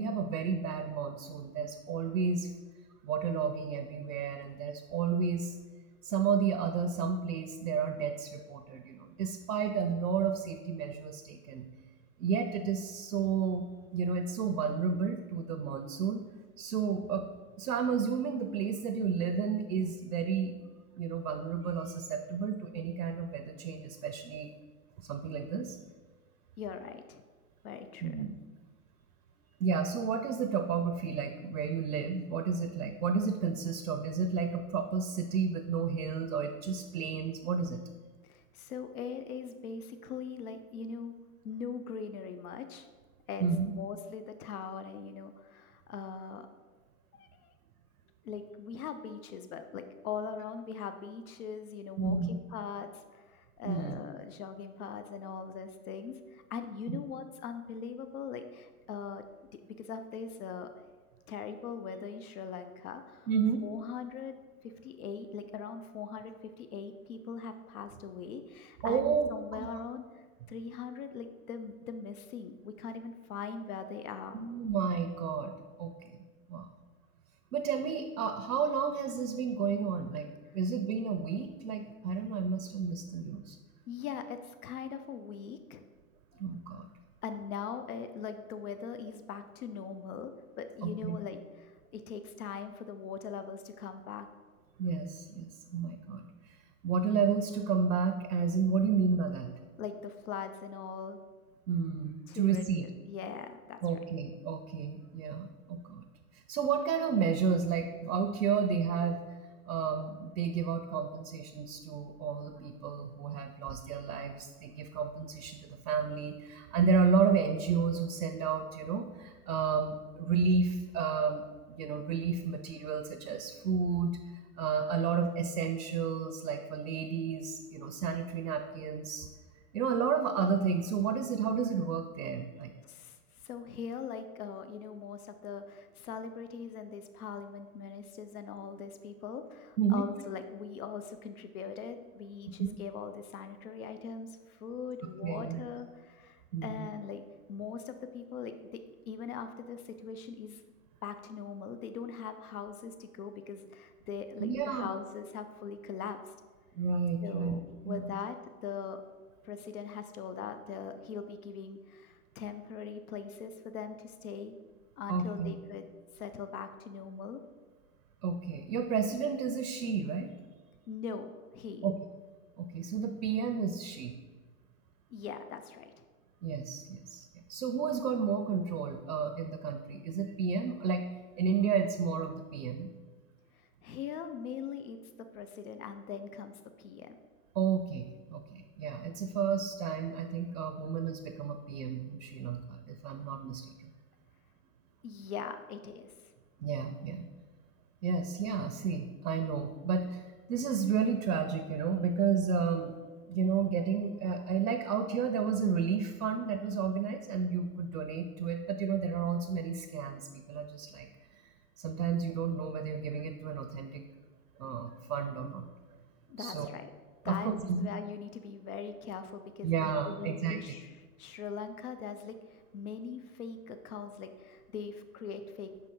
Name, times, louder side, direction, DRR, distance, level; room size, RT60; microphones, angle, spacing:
voice 1, 0.0-2.5 3.0-5.6 6.0-11.7 12.2-13.6 13.9-16.2 16.6-17.3 17.6-20.5 21.0-24.5 25.0-25.8 28.0-28.3 29.6-37.8 43.4-43.7 52.0-52.4 53.6-54.0 56.9-57.0 63.3-63.6 68.8-69.7 74.3-75.5 75.8-76.2 76.5-76.7 77.5-83.6 86.4-86.9 90.8-91.2 94.8-96.3 96.8-99.5 101.7-102.9 103.8-106.1 106.3-109.2 109.7-124.2 124.6-129.3 129.7-132.7 139.8-140.1 142.6-142.8 145.2-145.6 146.5-146.9 154.4-154.9 156.7-158.1 165.1-165.5 168.2-170.3 171.8-172.0 172.6-174.1 176.4-181.0 181.4-182.9 187.6-193.9 196.6-197.2 198.0-202.9 203.3-211.1 211.8-214.0 214.6-215.7 216.4-216.7 217.3-217.9 219.6-220.8, right 6 dB, 80° right, 6 dB, 0.7 m, -32 dB
voice 2, 26.6-27.2 27.6-28.3 38.2-41.1 41.4-42.9 43.3-46.5 47.1-47.5 48.2-60.7 61.3-63.3 63.6-64.4 64.6-74.4 83.9-85.9 86.3-86.4 87.2-90.3 90.6-94.3 99.8-101.2 102.3-103.8 132.8-147.2 147.5-150.6 151.0-156.2 157.2-157.6 157.9-158.4 158.6-159.0 159.4-164.5 165.0-165.9 166.1-167.4 170.9-171.9 175.1-176.0 183.5-185.0 185.3-187.2 195.0-196.3 216.3-216.9 217.2-219.7 220.1-220.9 221.2-225.7, left 6 dB, 75° left, 9 dB, 0.6 m, -41 dB
6.0 x 4.3 x 3.7 m, 1.4 s
hypercardioid pair, 135°, 45 cm